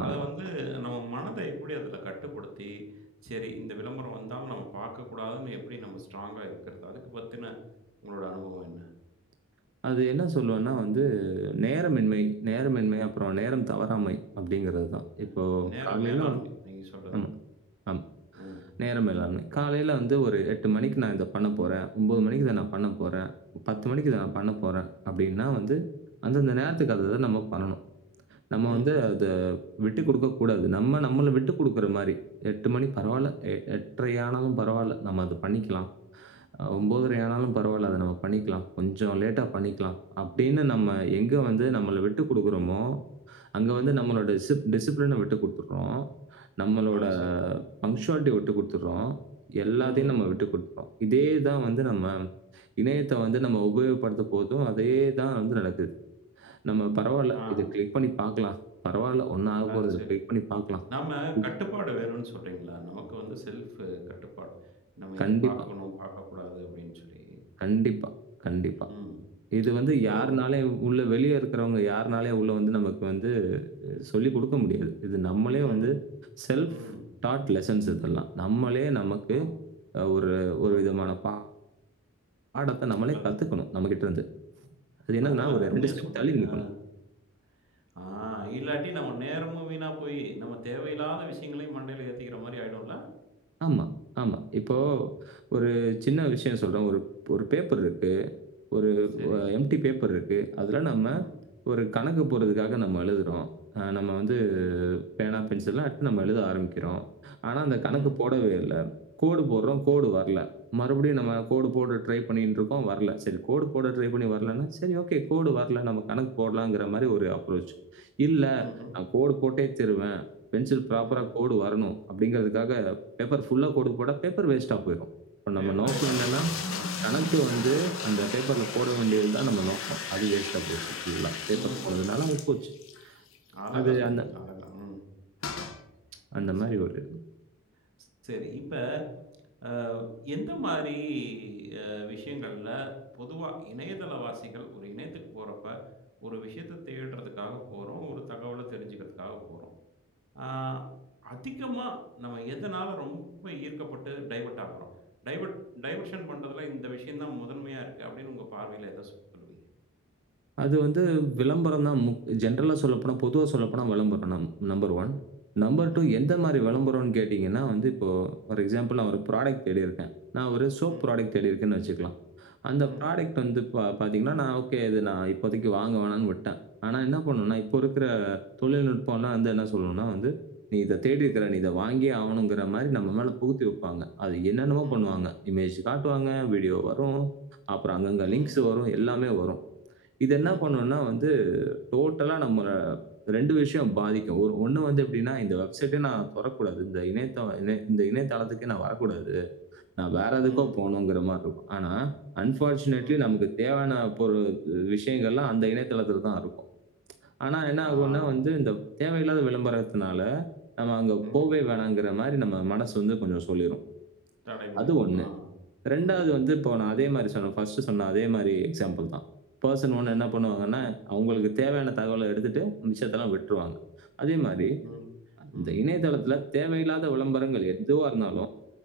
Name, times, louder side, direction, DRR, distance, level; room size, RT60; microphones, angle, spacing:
voice 1, 0.0-2.8 3.2-7.6 8.0-8.9 15.2-15.3 15.6-17.2 18.3-18.6 24.1-24.2 26.6-26.8 28.6-29.0 37.0-37.2 43.7-44.1 46.9-47.4 49.8-50.2 57.3-57.7 59.7-60.2 60.9-64.5 65.0-67.4 68.9-69.2 69.9-70.4 75.6-75.9 76.7-77.0 79.3-79.5 80.6-80.8 83.1-83.3 84.6-84.7 85.2-86.7 88.0-93.0 94.7-95.0 96.5-96.7 99.2-99.4 101.1-101.3 104.6-104.8 107.9-108.2 109.9-110.0 118.6-118.9 121.0-121.2 125.6-126.8 127.1-127.4 131.5-131.9 133.5-135.0 136.4-136.8 138.2-139.0 139.6-145.8 146.2-149.6 150.4-150.8 151.2-154.9 155.2-159.6 165.9-166.3 170.9-171.1 172.8-173.0 181.2-181.4 184.8-185.0 188.3-188.6 190.4-190.8 200.4-200.8 203.0-203.2 207.8-208.4 211.2-211.5 214.4-215.5 216.0-216.3 220.0-220.4 224.8-225.1 225.5-225.8, right 1 dB, 75° right, 5 dB, 1.8 m, -37 dB
voice 2, 9.8-16.4 17.1-17.3 17.9-18.0 18.3-23.3 23.7-25.9 26.2-27.8 28.5-35.9 36.1-43.0 43.3-46.1 46.3-49.2 49.5-55.9 56.4-58.6 58.8-60.8 61.4-61.5 65.2-65.6 67.6-68.1 68.4-68.9 69.5-76.0 76.4-76.9 77.2-79.5 79.9-81.5 82.5-84.3 85.1-86.6 93.6-98.3 98.7-101.2 101.7-103.5 103.7-108.9 109.2-117.7 117.9-120.2 120.5-125.0 125.5-126.5 127.0-130.8 131.1-132.7 133.0-133.2 133.7-134.2 136.3-137.2 160.6-165.2 165.6-172.1 172.4-176.6 176.8-180.4 180.7-187.3 187.7-189.6 190.2-193.0 193.3-199.5 200.0-206.4 207.4-210.5 210.8-213.8 214.8-215.3 215.8-219.2 219.6-223.7 224.0-224.8 225.4-228.5, right 5 dB, 55° right, 13 dB, 0.4 m, -27 dB
sound 1, 125.9-133.0 133.4-133.5 133.7-133.8 135.4-135.8, left 5 dB, 70° left, 1.3 m, -35 dB
8.6 x 7.9 x 6.2 m, 0.90 s
head